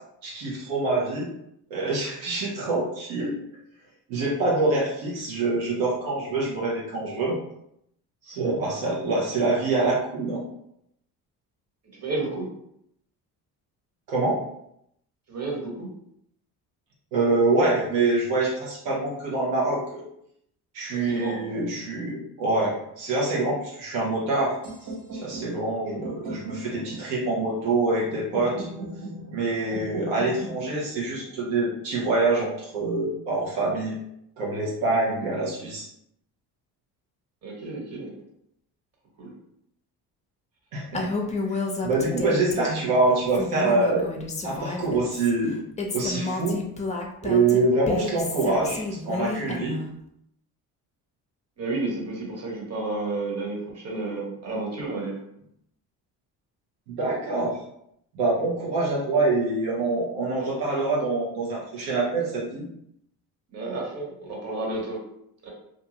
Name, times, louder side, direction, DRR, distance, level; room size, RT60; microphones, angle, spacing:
voice 1, 0.2-1.3 1.7-3.4 4.1-7.4 8.3-10.4 14.1-14.4 17.1-20.0 20.7-24.5 25.1-28.7 29.3-34.0 34.4-35.9 40.7-41.1 41.5-44.0 44.4-45.6 45.9-46.6 47.2-49.8 56.9-57.6 58.1-62.7, right 2 dB, 80° right, -5 dB, 0.9 m, -25 dB
voice 2, 11.9-12.5 15.3-15.9 20.9-21.4 37.4-38.1 39.2-39.3 42.6-42.7 51.6-55.2 60.4-60.5 63.5-65.0 65.4-65.5, right 2 dB, 35° right, -2 dB, 1.2 m, -31 dB
sound 1, 24.6-32.6, right 2 dB, 55° right, 1.3 m, -40 dB
Female speech woman speaking, 40.9-42.9 43.3-45.3 45.8-49.9, left 3 dB, 15° left, 0.5 m, -31 dB
2.7 x 2.3 x 2.8 m, 0.75 s
hypercardioid pair, 60°, 44 cm